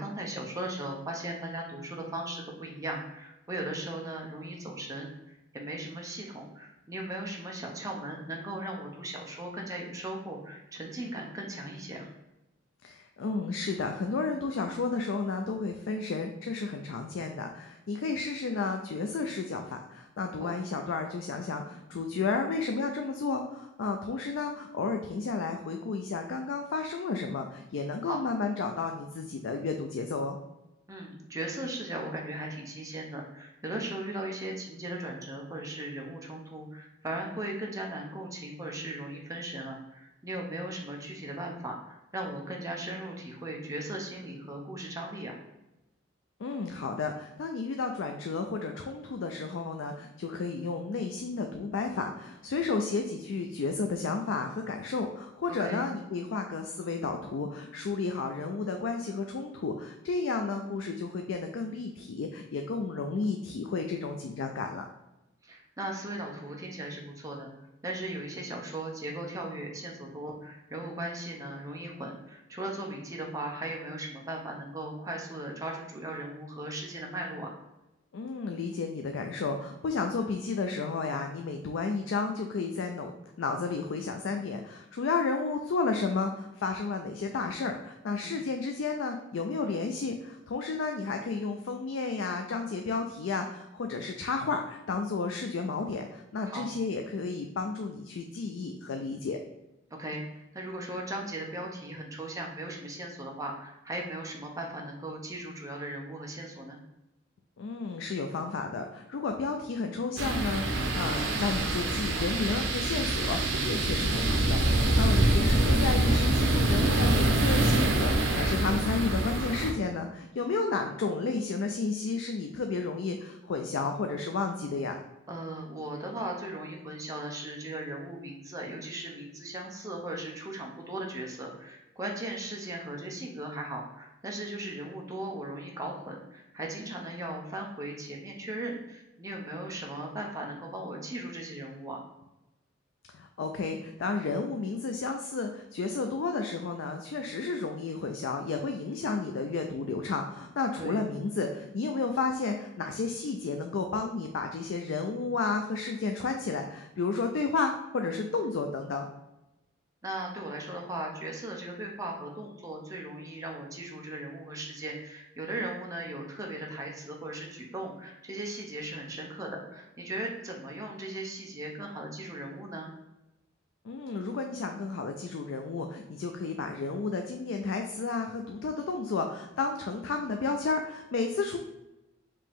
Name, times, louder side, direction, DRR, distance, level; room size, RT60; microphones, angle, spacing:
voice 1, 0.0-12.1 20.4-20.6 28.1-28.2 30.9-45.4 55.6-55.8 65.4-67.5 67.8-77.5 88.2-88.4 96.5-96.7 100.0-106.8 113.8-114.0 125.3-142.0 150.8-151.0 156.2-156.3 160.0-172.9, right 1 dB, 15° right, 0 dB, 0.8 m, -38 dB
voice 2, 12.8-30.4 46.4-64.9 78.1-83.1 83.4-99.4 107.6-125.0 143.1-159.1 173.8-181.6, left 4 dB, 75° left, 5 dB, 0.4 m, -32 dB
sound 1, 110.2-119.7, right 1 dB, 75° right, 0.8 m, -25 dB
5.1 x 2.8 x 3.5 m, 0.95 s
head